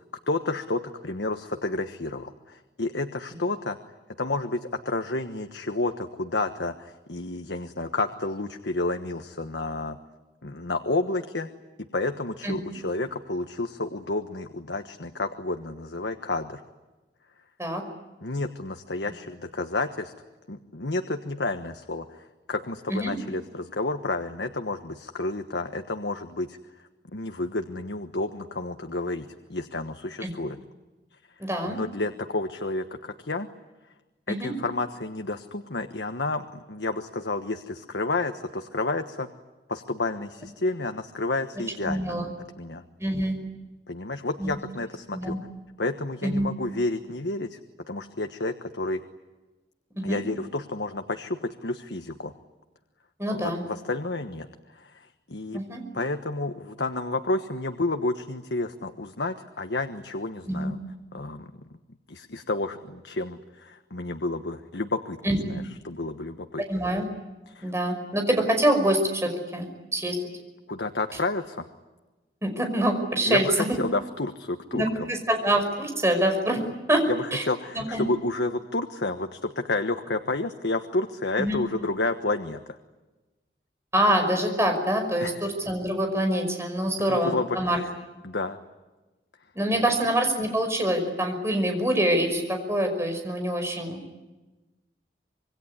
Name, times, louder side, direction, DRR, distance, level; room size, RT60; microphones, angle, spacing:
voice 1, 0.3-3.8 4.2-10.0 10.4-11.5 11.8-16.6 18.2-20.1 20.5-26.6 27.1-30.6 31.7-33.5 34.3-39.3 39.7-42.2 42.6-42.8 43.9-45.4 45.8-47.6 47.9-49.0 50.0-52.3 53.3-55.6 55.9-60.8 61.1-61.5 62.1-65.2 65.5-66.6 67.5-67.7 70.7-71.6 73.3-75.1 77.1-82.8 85.2-85.3 87.0-87.9 88.2-88.6 89.7-89.9, left 2 dB, 80° left, 7 dB, 1.3 m, -30 dB
voice 2, 31.4-31.8 34.3-34.5 41.9-42.3 43.0-43.4 44.4-44.5 45.1-45.4 46.2-46.5 50.0-50.2 53.2-53.6 55.5-55.8 60.5-60.7 65.2-65.6 66.7-67.1 67.6-69.7 69.9-70.2 72.4-73.5 74.7-76.6 76.9-77.0 77.3-77.4 77.7-78.1 81.4-81.6 83.9-87.8 89.5-94.2, right 1 dB, 15° right, 4 dB, 5.6 m, -25 dB
26.5 x 23.0 x 9.8 m, 1.1 s
head